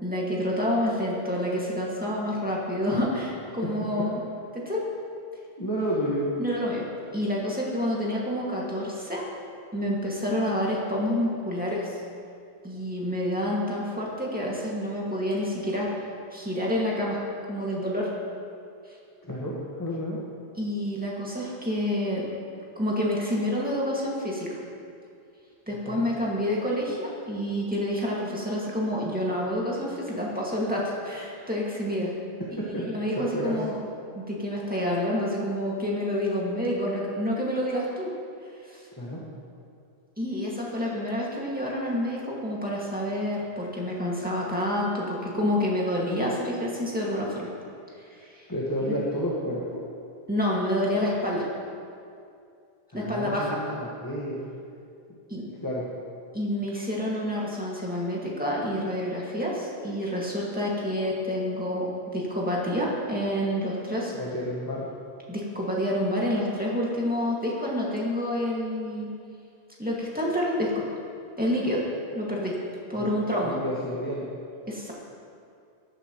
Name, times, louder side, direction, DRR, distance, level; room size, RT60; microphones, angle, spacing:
voice 1, 0.0-4.2 4.5-4.8 6.4-6.9 7.1-9.2 9.7-11.9 12.6-15.9 16.3-17.2 17.5-18.1 20.6-22.3 22.8-24.6 25.7-32.1 32.7-33.8 34.1-38.1 38.7-38.8 40.2-47.5 48.2-48.4 48.8-48.9 50.3-51.5 52.9-53.6 55.3-55.5 56.3-64.1 65.3-69.1 69.8-70.9 71.4-71.8 72.1-72.5 72.9-73.6 74.7-74.9, equal, 10° right, -5 dB, 2.1 m, -28 dB
voice 2, 5.6-6.2 19.2-20.2 25.9-26.0 32.6-32.8 33.1-33.6 39.0-39.2 48.5-49.8 52.9-54.4 55.4-55.9 64.1-64.9 72.9-73.1 73.4-74.3, equal, 20° left, -7 dB, 1.6 m, -31 dB
15.5 x 11.5 x 3.2 m, 2.4 s
omnidirectional pair, 1.1 m